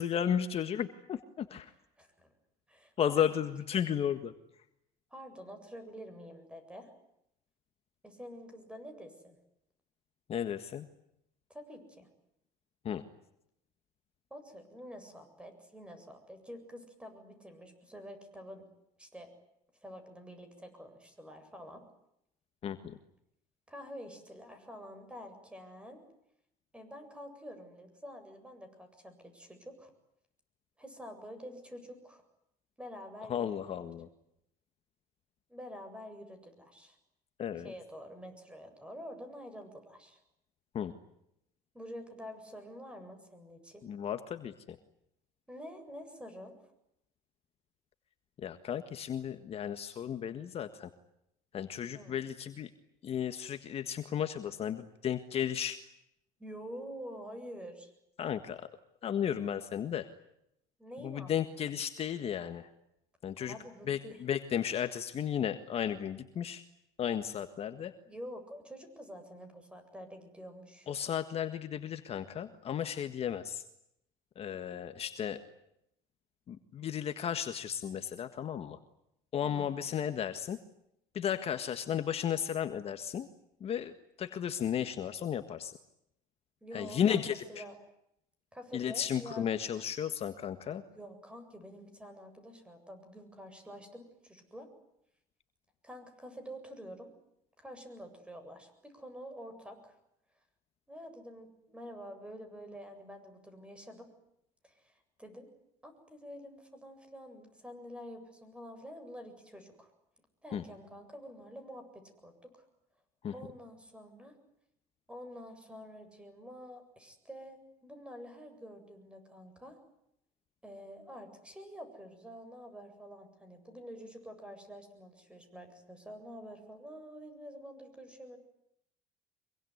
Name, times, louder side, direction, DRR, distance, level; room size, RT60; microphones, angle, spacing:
voice 1, 0.0-1.7 3.0-4.3 10.3-10.9 12.9-13.0 22.6-23.0 33.3-34.1 37.4-37.7 40.7-40.9 43.8-44.8 48.4-50.9 51.5-52.7 53.0-55.8 58.2-58.6 59.0-60.1 61.0-62.7 63.2-63.5 63.9-66.6 67.0-67.9 70.9-73.6 74.4-75.4 76.5-78.8 79.3-80.6 81.1-83.3 83.6-85.7 86.7-87.6 88.7-90.8 110.5-110.6 113.2-113.3, left 9 dB, 40° left, 9 dB, 1.7 m, -34 dB
voice 2, 2.0-2.3 2.7-3.5 5.1-6.9 8.0-9.4 11.5-12.1 14.3-18.7 19.0-19.3 19.8-21.8 23.7-26.0 26.7-29.9 30.8-32.2 32.8-33.5 35.5-37.0 37.6-40.2 41.7-43.8 45.5-46.6 51.9-52.2 56.4-57.9 60.8-61.6 63.4-64.2 68.0-70.9 79.4-79.7 86.6-87.8 88.5-89.5 90.9-94.7 95.8-97.1 97.6-100.0 100.3-100.4 100.9-104.1 104.6-105.5 105.8-109.9 110.4-112.7 113.3-114.4 115.1-119.8 120.6-128.4, equal, 5° right, 8 dB, 7.9 m, -48 dB
25.5 x 23.5 x 9.5 m, 0.79 s
cardioid pair, 130°, 15 cm